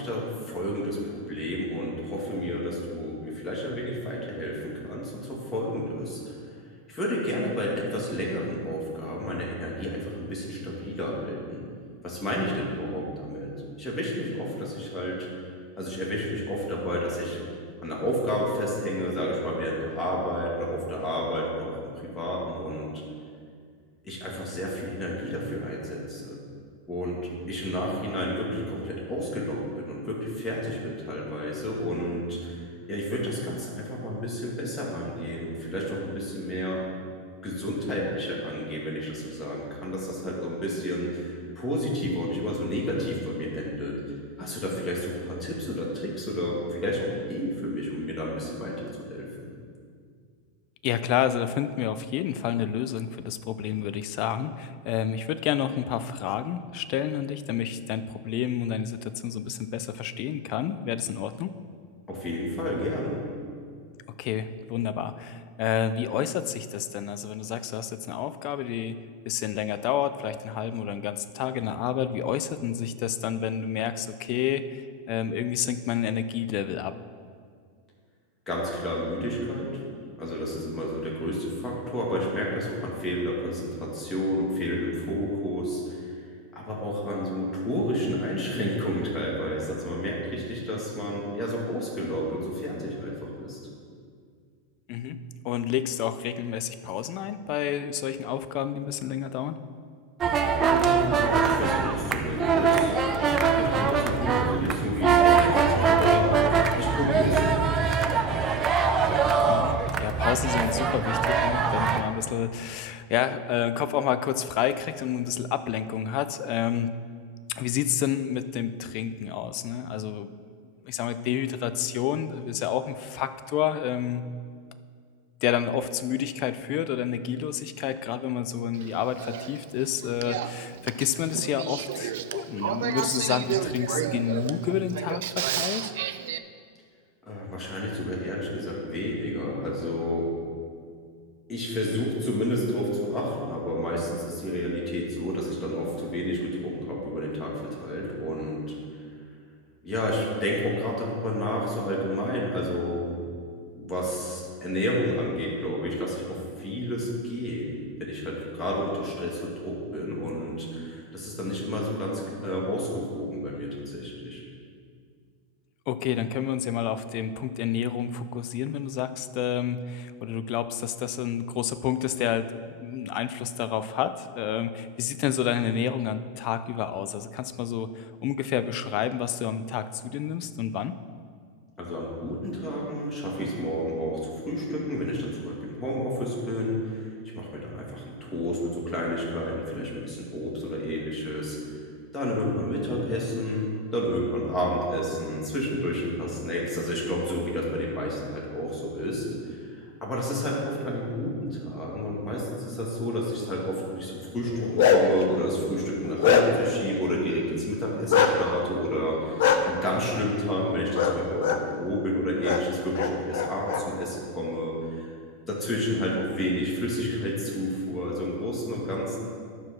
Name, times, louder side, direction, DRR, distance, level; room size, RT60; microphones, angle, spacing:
voice 1, 0.0-6.4 6.9-11.6 12.0-13.5 13.8-15.3 15.8-17.4 17.8-22.9 24.0-26.4 26.9-27.2 27.5-36.8 37.4-43.9 44.4-48.8 49.1-49.5 62.1-63.2 78.5-79.8 80.2-86.1 86.5-93.6 100.6-108.0 137.3-140.3 141.5-148.6 149.8-153.1 153.7-157.7 158.0-164.4 181.8-187.1 187.3-191.6 192.1-215.2 215.5-219.2, equal, 15° left, -4 dB, 2.2 m, -30 dB
voice 2, 50.8-61.5 64.2-69.0 69.3-76.9 94.9-95.2 95.4-99.6 109.5-116.9 117.5-120.3 120.8-124.3 125.4-135.9 165.9-180.9, left 10 dB, 45° left, 13 dB, 0.4 m, -29 dB
sound 1, 100.2-112.0, right 6 dB, 20° right, 0.5 m, -23 dB
Male speech man speaking / Female speech woman speaking / Conversation, 128.7-136.4, right 11 dB, 75° right, 0.4 m, -32 dB
Bark, 204.4-205.2 205.7-206.7 208.1-208.3 209.4-209.6 210.9-211.1 211.4-211.6 212.4-212.6 212.9-213.8, left 7 dB, 70° left, 0.8 m, -21 dB
11.5 x 4.8 x 6.0 m, 2.1 s
supercardioid pair, 155°, 0 cm